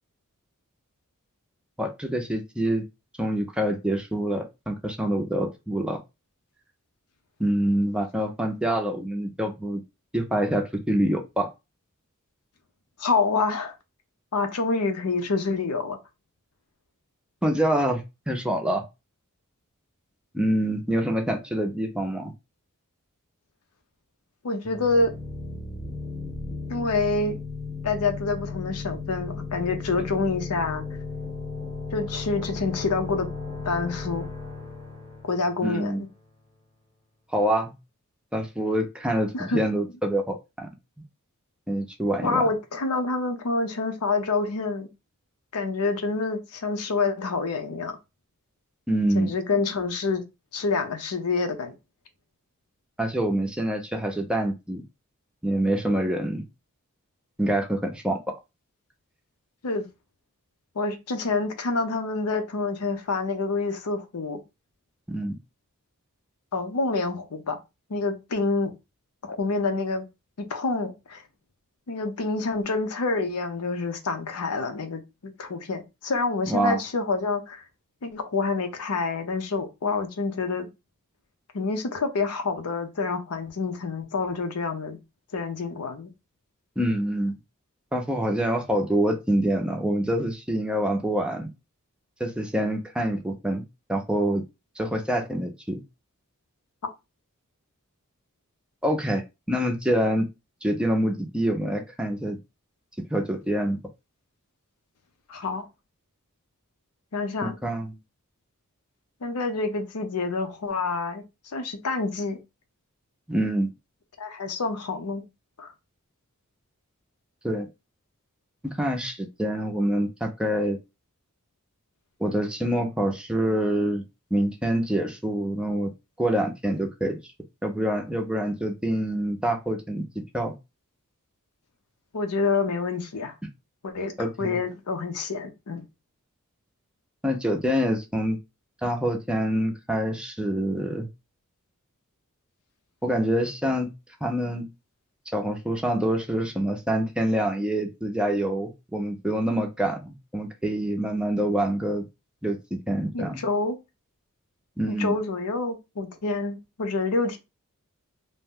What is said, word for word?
哇，这个学期终于快要结束了，上课上的我都要吐了。嗯，马上要放假了，我们要不计划一下出去旅游吧？好啊，啊，终于可以出去旅游了。放假太爽了。嗯，你有什么想去的地方吗？我觉得，因为大家都在不同的省份嘛，感觉折中一下，就去之前提到过的班夫国家公嗯，园。好啊，班夫看的图片都特别好看，可以去玩一哇，玩。我看到他们朋友圈发的照片，感觉真的像世外桃源一样，简嗯，直跟城市是两个世界的感觉。而且我们现在去还是淡季，也没什么人，应该会很爽吧？是我之前看到他们在朋友圈发那个路易斯湖，嗯，哦，木棉湖吧，那个冰湖面的那个一碰，那个冰像针刺儿一样，就是散开了那个图片。虽然我们现在哇，去好像那个湖还没开，但是哇，我真觉得肯定是特别好的自然环境才能造就这样的自然景观。嗯嗯。班夫好像有好多景点呢，我们这次去应该玩不完，这次先看一部分，然后之后夏天再去。OK，那么既然决定了目的地，我们来看一下机票酒店吧。好，想想我看，现在这个季节的话，算是淡季，嗯，这还算好弄。对，看时间，我们大概我的期末考试明天结束，那我过两天就可以去，要不然要不然就订大后天的机票。我觉得没问题啊，我也我 OK。也都很闲，嗯，那酒店也从大后天开始，我感觉像他们小红书上都是什么三天两夜自驾游，我们不用那么赶，我们可以慢慢的玩个六七天这一样。周一周嗯，左右五天或者六天，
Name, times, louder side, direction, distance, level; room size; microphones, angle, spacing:
voice 1, 1.8-2.8 3.2-6.0 7.4-9.8 10.1-11.5 17.4-18.8 20.3-22.3 35.6-36.0 37.3-37.7 38.3-40.7 41.7-42.5 48.9-49.3 53.0-54.8 55.4-56.4 57.4-58.2 65.1-65.4 76.5-76.8 86.8-87.4 87.9-91.5 92.2-93.6 93.9-94.4 94.8-95.8 98.8-99.2 99.5-100.3 100.6-102.4 103.1-103.8 107.4-108.0 113.3-113.7 117.4-117.7 118.6-120.8 122.2-124.0 124.3-125.9 126.2-127.2 127.6-130.5 134.2-134.6 137.2-138.4 138.8-141.1 143.0-143.9 144.2-144.7 145.3-152.1 152.4-153.4 154.8-155.1, right 1 dB, 5° right, 0.4 m, -26 dB
voice 2, 13.0-13.7 14.3-16.0 24.4-25.1 26.7-27.4 27.8-30.8 31.9-33.3 33.6-34.2 35.3-36.0 39.3-39.8 42.2-44.9 45.5-48.0 49.1-50.2 50.5-51.7 59.6-59.9 60.8-64.4 66.5-67.6 67.9-68.7 69.2-70.1 70.4-71.2 71.9-77.6 78.0-80.7 81.5-85.0 85.3-86.1 105.3-105.7 107.1-107.6 109.2-111.2 111.5-112.4 114.2-115.2 115.6-115.7 132.1-133.3 133.8-134.1 134.4-135.8 153.1-153.8 154.9-157.4, left 3 dB, 90° left, 0.6 m, -27 dB
sound 1, 24.6-36.2, left 4 dB, 15° left, 0.8 m, -35 dB
2.6 x 2.1 x 3.5 m
head